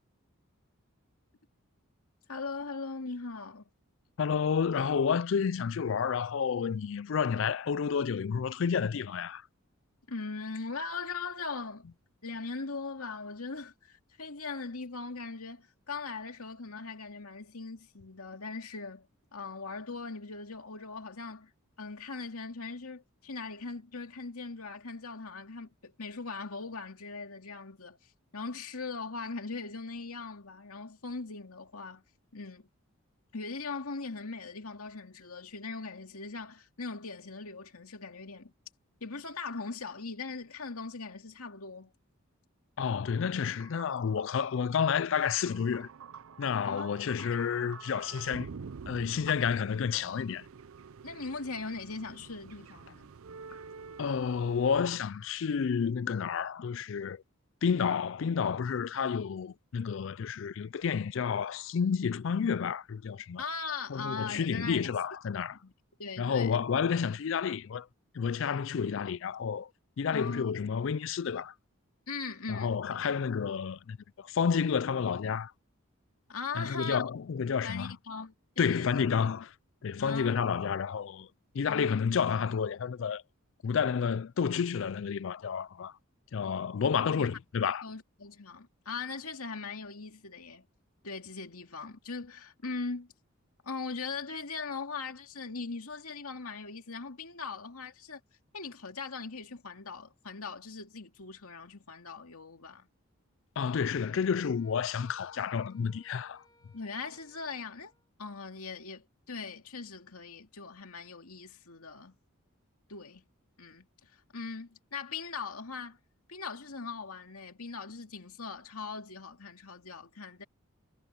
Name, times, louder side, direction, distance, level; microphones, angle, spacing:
voice 1, 2.3-3.7 10.1-11.9 12.2-19.1 19.3-21.5 21.8-32.0 32.3-32.7 33.3-38.5 39.0-41.9 46.6-47.2 49.3-49.4 51.0-53.1 63.4-64.9 65.5-65.7 66.0-66.6 70.1-70.5 72.1-73.2 76.3-77.1 77.6-79.0 80.0-80.4 81.7-82.1 87.2-87.3 87.8-90.7 91.0-93.1 93.6-98.2 98.5-102.9 106.7-107.9 108.2-112.2 112.9-113.2 113.6-116.0 116.3-120.4, left 4 dB, 90° left, 2.5 m, -40 dB
voice 2, 4.2-9.4 42.8-45.9 46.4-48.5 48.9-50.5 54.0-57.2 57.6-63.4 63.9-65.5 66.2-67.9 68.1-69.7 70.0-71.5 72.5-75.5 76.6-78.0 78.6-79.5 79.8-81.3 81.5-83.2 83.6-85.9 86.3-87.8 103.6-106.4, left 6 dB, 60° left, 0.4 m, -30 dB
sound 1, 43.3-54.9, right 5 dB, 75° right, 0.5 m, -48 dB
Wind instrument woodwind instrument, 103.7-108.1, left 1 dB, 20° left, 5.1 m, -65 dB
head